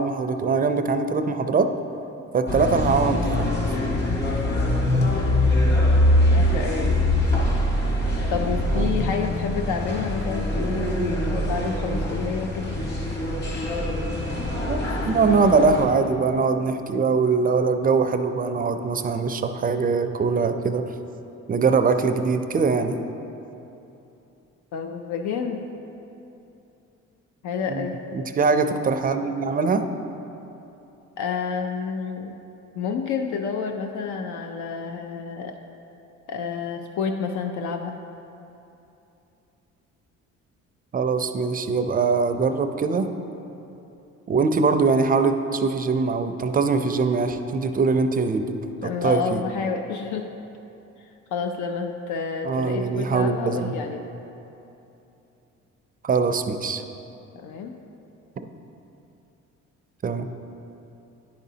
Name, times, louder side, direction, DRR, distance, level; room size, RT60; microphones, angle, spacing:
voice 1, 0.0-1.7 2.3-3.5 8.7-8.9 14.7-20.8 21.5-23.0 27.7-27.9 28.1-29.8 40.9-43.1 44.3-48.6 48.8-49.4 52.4-53.7 56.0-56.8 60.0-60.3, right 4 dB, 30° right, 8 dB, 0.4 m, -22 dB
sound 1, 2.5-15.9, left 1 dB, 35° left, 1.3 m, -23 dB
voice 2, 5.1-5.6 6.3-7.0 8.3-12.8 24.7-25.6 27.4-28.0 31.2-32.4 32.8-35.6 36.3-38.0 48.8-50.3 51.3-54.1 57.3-57.8, left 5 dB, 75° left, 4 dB, 0.5 m, -29 dB
10.0 x 5.0 x 2.8 m, 2.9 s
cardioid pair, 90°, 30 cm